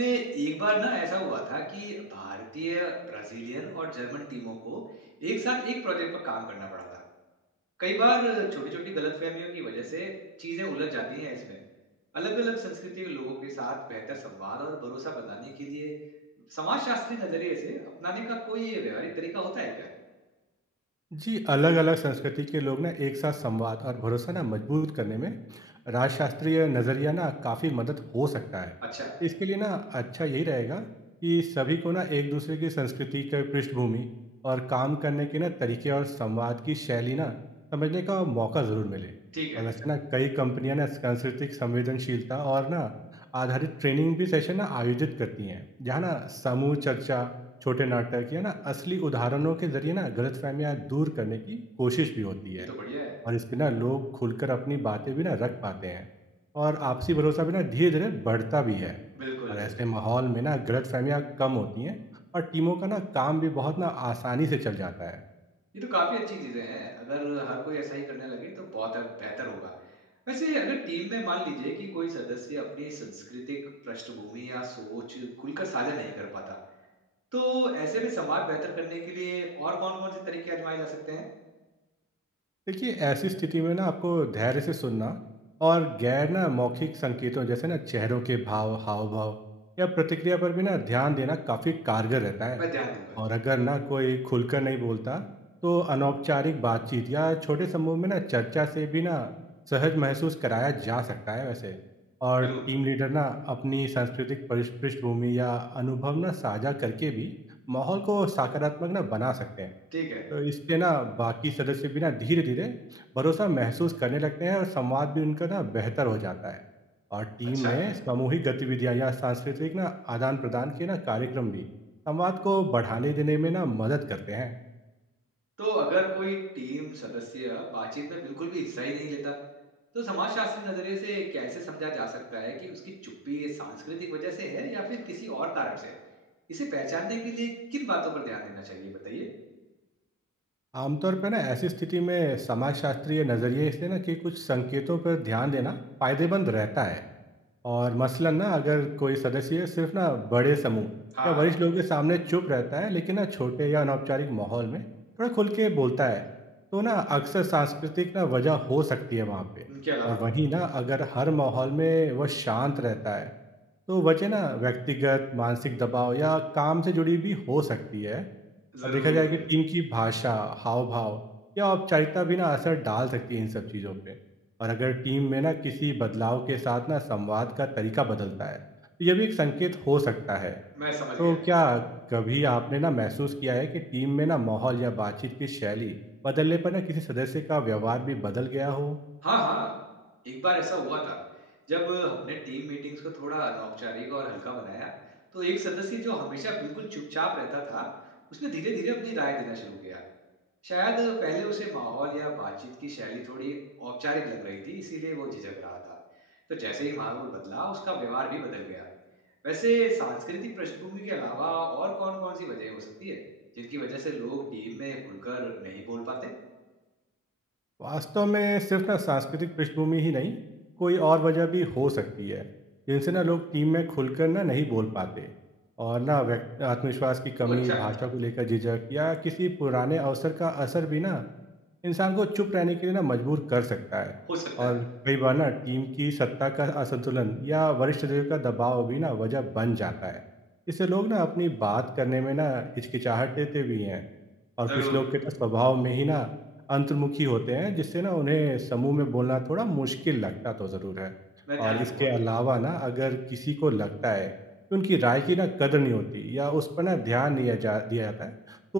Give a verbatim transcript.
एक बार ना ऐसा हुआ था कि भारतीय, ब्राजीलियन और जर्मन टीमों को एक साथ एक प्रोजेक्ट पर काम करना पड़ा था। कई बार छोटी-छोटी गलतफहमियों की वजह से चीजें उलझ जाती हैं इसमें। अलग-अलग संस्कृति के लोगों के साथ बेहतर संवाद और भरोसा बनाने के लिए समाजशास्त्री नजरिए से अपनाने का कोई व्यवहारिक तरीका होता है क्या? जी, अलग-अलग संस्कृति के लोग ना एक साथ संवाद और भरोसा ना मजबूत करने में राजशास्त्रीय नज़रिया ना काफ़ी मदद हो सकता है। अच्छा। इसके लिए ना अच्छा यही रहेगा कि सभी को ना एक दूसरे की संस्कृति की पृष्ठभूमि और काम करने के ना तरीके और संवाद की शैली ना समझने का मौका ज़रूर मिले। ठीक है। और वैसे ना कई कंपनियां ना सांस्कृतिक संवेदनशीलता और ना आधारित ट्रेनिंग भी सेशन ना आयोजित करती हैं, जहाँ ना समूह चर्चा, छोटे नाटक या ना असली उदाहरणों के ज़रिए ना गलतफ़हमियाँ दूर करने की कोशिश भी होती ये है। तो बढ़िया है। और इससे ना लोग खुलकर अपनी बातें भी ना रख पाते हैं और आपसी भरोसा भी ना धीरे-धीरे बढ़ता भी है। और बिल्कुल। ऐसे माहौल में ना गलतफ़हमियाँ कम होती हैं और टीमों का ना काम भी बहुत ना आसानी से चल जाता है। ये तो काफी अच्छी चीजें हैं। अगर हर कोई ऐसा ही करने लगे तो बहुत बेहतर होगा। वैसे अगर टीम में मान लीजिए कि कोई सदस्य अपनी सांस्कृतिक पृष्ठभूमि या सोच खुलकर साझा नहीं कर पाता, तो ऐसे में संवाद बेहतर करने के लिए और कौन-कौन से तरीके आजमाए जा सकते हैं? देखिए, ऐसी स्थिति में ना आपको धैर्य से सुनना और गैर ना मौखिक संकेतों जैसे ना चेहरों के भाव, हाव भाव या प्रतिक्रिया पर भी ना ध्यान देना काफ़ी कारगर रहता है। मैं ध्यान दूंगा। और अगर ना कोई खुलकर नहीं बोलता तो अनौपचारिक बातचीत या छोटे समूह में ना चर्चा से भी ना सहज महसूस कराया जा सकता है वैसे। और जरूर। टीम लीडर ना अपनी सांस्कृतिक परिश- पृष्ठभूमि या अनुभव ना साझा करके भी माहौल को सकारात्मक ना बना सकते हैं। ठीक है। तो इससे ना बाकी सदस्य भी ना धीरे-धीरे भरोसा महसूस करने लगते हैं और संवाद भी उनका ना बेहतर हो जाता है। और टीम अच्छा। में सामूहिक गतिविधियाँ या सांस्कृतिक ना आदान-प्रदान के ना कार्यक्रम भी संवाद को बढ़ाने देने में ना मदद करते हैं। तो अगर कोई टीम सदस्य बातचीत में बिल्कुल भी हिस्सा ही नहीं लेता, तो समाजशास्त्री नजरिए से कैसे समझा जा सकता है कि उसकी चुप्पी सांस्कृतिक वजह से है या फिर किसी और कारण से है? इसे पहचानने के लिए किन बातों पर ध्यान देना चाहिए बताइए? आमतौर पर ना ऐसी स्थिति में समाजशास्त्रीय नज़रिए से ना कि कुछ संकेतों पर ध्यान देना फ़ायदेमंद रहता है। और मसलन ना अगर कोई सदस्य सिर्फ ना बड़े समूह या हाँ। वरिष्ठ लोगों के सामने चुप रहता है लेकिन ना छोटे या अनौपचारिक माहौल में थोड़ा खुल के बोलता है, तो ना अक्सर सांस्कृतिक ना वजह हो सकती है वहाँ पे। इनके और अलावा? वहीं ना अगर हर माहौल में वह शांत रहता है तो वजह ना व्यक्तिगत मानसिक दबाव या काम से जुड़ी भी हो सकती है। और देखा जाए कि ज़रूर। टीम की भाषा, हाव भाव या औपचारिकता भी ना असर डाल सकती है इन सब चीज़ों पे। और अगर टीम में ना किसी बदलाव के साथ ना संवाद का तरीका बदलता है तो ये भी एक संकेत हो सकता है। मैं समझ तो गया। क्या कभी आपने ना महसूस किया है कि टीम में ना माहौल या बातचीत की शैली बदलने पर ना किसी सदस्य का व्यवहार भी बदल गया हो? हाँ, हाँ। एक बार ऐसा हुआ था, जब हमने टीम मीटिंग्स को थोड़ा अनौपचारिक और हल्का बनाया, तो एक सदस्य जो हमेशा बिल्कुल चुपचाप रहता था, उसने धीरे-धीरे अपनी राय देना शुरू किया। शायद पहले उसे माहौल या बातचीत की शैली थोड़ी औपचारिक लग रही थी, इसीलिए वो झिझक रहा था। तो जैसे ही माहौल बदला, उसका व्यवहार भी बदल गया। वैसे सांस्कृतिक पृष्ठभूमि के अलावा और कौन-कौन सी वजह हो सकती है, जिनकी वजह से लोग टीम में खुलकर नहीं बोल पाते? वास्तव में सिर्फ ना सांस्कृतिक पृष्ठभूमि ही नहीं, कोई और वजह भी हो सकती है जिनसे ना लोग टीम में खुलकर ना नहीं बोल पाते। और ना व्यक्ति आत्मविश्वास की ओह! कमी, अच्छा। भाषा को लेकर झिझक या किसी पुराने अवसर का असर भी ना इंसान को चुप रहने के लिए ना मजबूर कर सकता है। हो सकता है। और कई बार ना टीम की सत्ता का असंतुलन या वरिष्ठ अधिकारियों का दबाव भी ना वजह बन जाता है। इससे लोग ना अपनी बात करने में ना हिचकिचाहट देते भी हैं। और कुछ ज़रूर। लोग के तो स्वभाव में ही ना अंतर्मुखी होते हैं, जिससे ना उन्हें समूह में बोलना थोड़ा मुश्किल लगता तो ज़रूर है। मैं और ध्यान इसके रखूँगा। अलावा ना अगर किसी को लगता है कि उनकी राय की ना कदर नहीं होती या उस पर ना ध्यान नहीं जा दिया जाता है, तो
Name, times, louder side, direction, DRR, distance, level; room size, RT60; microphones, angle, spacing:
voice 1, 0.0-4.8 5.2-7.0 7.8-10.1 10.4-11.6 12.1-15.9 16.5-19.9 28.9-29.1 39.3-39.6 52.7-53.1 59.2-59.8 65.7-69.7 70.3-73.6 73.8-76.6 77.3-81.2 92.6-93.2 102.4-102.6 109.9-110.2 117.5-117.7 125.6-129.3 129.9-135.9 136.5-139.3 151.1-151.4 159.7-160.2 168.7-169.3 180.8-181.4 189.2-189.7 190.2-191.1 191.7-194.9 195.3-197.9 198.3-200.0 200.6-206.0 206.5-208.8 209.4-213.2 213.6-216.2 227.4-227.8 234.3-234.7 244.7-245.0 251.5-252.1, right 2 dB, 45° right, -4 dB, 2.1 m, -31 dB
voice 2, 21.1-28.7 29.2-30.9 31.2-34.1 34.4-37.4 37.7-39.1 39.6-42.9 43.3-47.3 47.6-52.7 53.2-56.1 56.5-59.0 59.5-62.0 62.3-65.2 82.7-85.2 85.6-89.4 89.8-92.6 93.2-95.3 95.6-99.3 99.7-101.8 102.2-107.3 107.7-109.7 110.3-116.6 117.1-121.6 122.1-124.6 140.7-147.0 147.6-150.9 151.2-154.8 155.2-156.2 156.7-159.6 160.1-163.3 163.9-168.3 168.8-171.2 171.6-174.2 174.6-178.6 179.0-180.6 181.2-181.8 182.1-186.0 186.2-189.0 217.8-220.4 220.8-222.5 222.9-225.3 225.8-231.2 231.8-234.1 234.6-240.2 240.7-244.0 244.6-245.1 245.4-246.3 246.7-251.1 251.6-254.3 254.7-258.7, right 1 dB, 10° right, 9 dB, 0.7 m, -27 dB
7.8 x 4.8 x 5.7 m, 1.1 s
wide cardioid pair, 55°, 33 cm